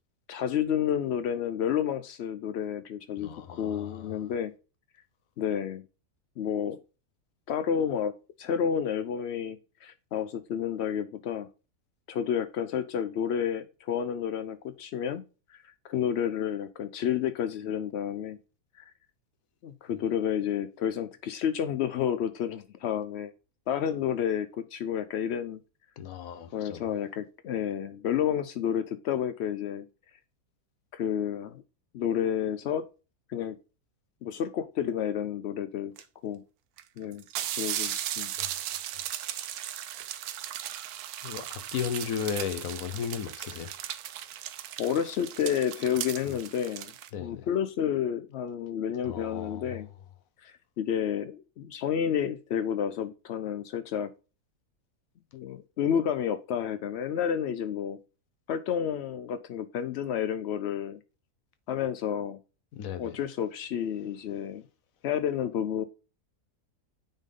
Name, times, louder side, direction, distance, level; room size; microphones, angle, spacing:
voice 1, 0.3-3.3 3.6-4.5 5.4-5.8 6.4-6.8 7.5-11.5 12.1-15.2 15.5-18.4 18.7-18.9 19.6-23.3 23.7-25.6 26.5-29.9 30.9-31.6 31.9-32.8 33.3-33.6 34.2-35.9 36.2-36.4 37.0-37.2 37.6-38.3 44.8-49.9 50.4-54.1 55.3-58.0 58.5-61.0 61.7-62.4 63.0-64.6 65.0-65.8, left 9 dB, 85° left, 0.5 m, -30 dB
voice 2, 3.2-4.2 26.0-26.8 41.2-43.7 47.1-47.5 49.0-49.7 62.7-63.2, left 8 dB, 65° left, 1.0 m, -35 dB
sound 1, 36.0-36.1 36.8-36.9 37.1-47.1, right 11 dB, 75° right, 1.1 m, -37 dB
9.1 x 3.6 x 3.7 m
omnidirectional pair, 1.7 m